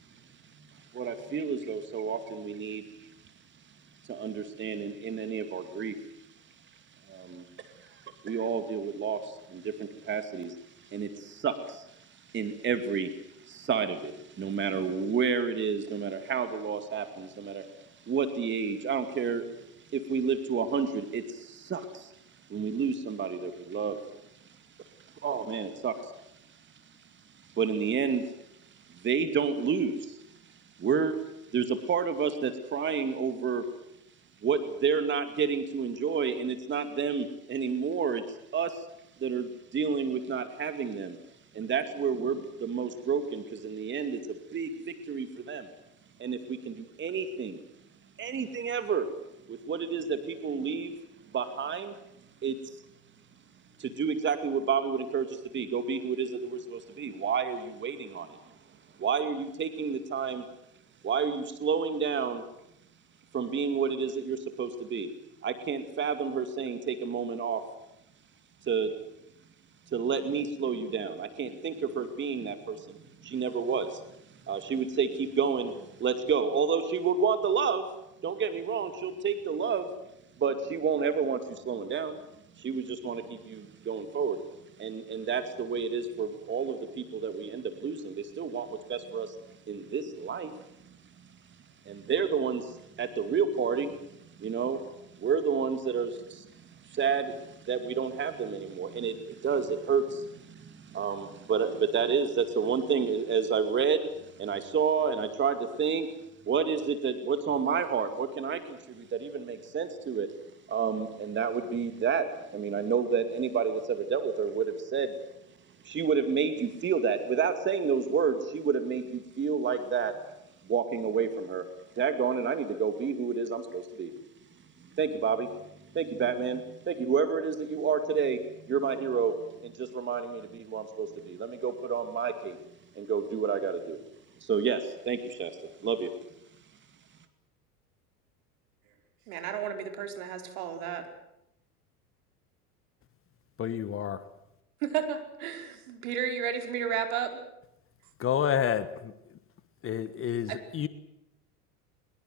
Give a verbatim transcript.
What I feel as though so often we need to understand in, in any of our grief, um, we all deal with loss in different capacities, and it sucks in every side of it, no matter where it is, no matter how the loss happens, no matter what the age. I don't care if we live to a hundred, it sucks when we lose somebody that we love. Oh man, it sucks. But in the end, they don't lose. We're, there's a part of us that's crying over what they're not getting to enjoy, and it's not them anymore. It's us that are dealing with not having them. And that's where we're the most broken, because in the end, it's a big victory for them. And if we can do anything, anything ever, with what it is that people leave behind, it's to do exactly what Baba would encourage us to be. Go be who it is that we're supposed to be. Why are you waiting on it? Why are you taking the time? Why are you slowing down from being what it is that you're supposed to be? I can't fathom her saying, take a moment off to, to let me slow you down. I can't think of her being that person. She never was. Uh, she would say, keep going, let's go. Although she would want the love, don't get me wrong, she'll take the love, but she won't ever want you slowing down. She would just want to keep you going forward. And, and that's the way it is for all of the people that we end up losing. They still want what's best for us in this life. And they're the ones at the real party, you know. We're the ones that are sad that we don't have them anymore. And it, it does, it hurts. Um, but, but that is, that's the one thing, as I read and I saw and I tried to think, what is it that, what's on my heart? What can I contribute that even makes sense to it? Um, and that would be that. I mean, I know that anybody that's ever dealt with her would have said, she would have made you feel that. Without saying those words, she would have made you feel like that walking away from her. Daggone it, I need to go be who it is I'm supposed to be. Thank you, Bobby. Thank you, Batman. Thank you, whoever it is that you are today. You're my hero in just reminding me to be who I'm supposed to be. Let me go put on my cape and go do what I got to do. So, yes, thank you, Shasta. Love you. Man, I don't want to be the person that has to follow that. But you are. Peter, you ready for me to wrap up? Go ahead. It is... I... you.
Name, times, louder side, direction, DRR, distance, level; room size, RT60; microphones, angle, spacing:
voice 1, 0.7-3.1 4.0-5.9 7.1-13.1 13.4-17.7 18.1-19.5 19.9-22.1 22.5-24.0 25.1-26.1 27.5-28.3 28.9-30.2 30.8-31.2 31.5-33.6 34.4-38.9 39.2-41.2 41.5-45.7 46.2-47.6 48.2-49.1 49.5-50.9 51.3-51.9 52.4-52.8 53.8-58.4 59.0-60.4 61.0-62.4 63.3-65.1 65.4-67.6 68.6-68.9 69.9-74.0 74.5-77.9 78.2-79.9 80.4-82.2 82.6-84.4 84.8-89.4 89.7-90.6 91.9-93.9 94.4-94.8 95.1-104.1 104.4-106.1 106.5-110.3 110.7-112.3 112.5-115.2 115.8-120.1 120.6-121.6 122.0-124.1 124.9-125.5 125.9-129.4 129.6-132.6 133.0-134.0 134.4-135.5 135.8-136.1, right 6 dB, 25° right, 10 dB, 2.4 m, -30 dB
voice 2, 139.3-141.1 144.8-147.4 150.5-150.6, right 8 dB, 60° right, 6 dB, 4.8 m, -33 dB
voice 3, 143.6-144.2 148.2-149.1 149.8-150.9, left 9 dB, 25° left, 14 dB, 1.4 m, -29 dB
23.5 x 22.0 x 7.9 m, 0.82 s
hypercardioid pair, 90°, 47 cm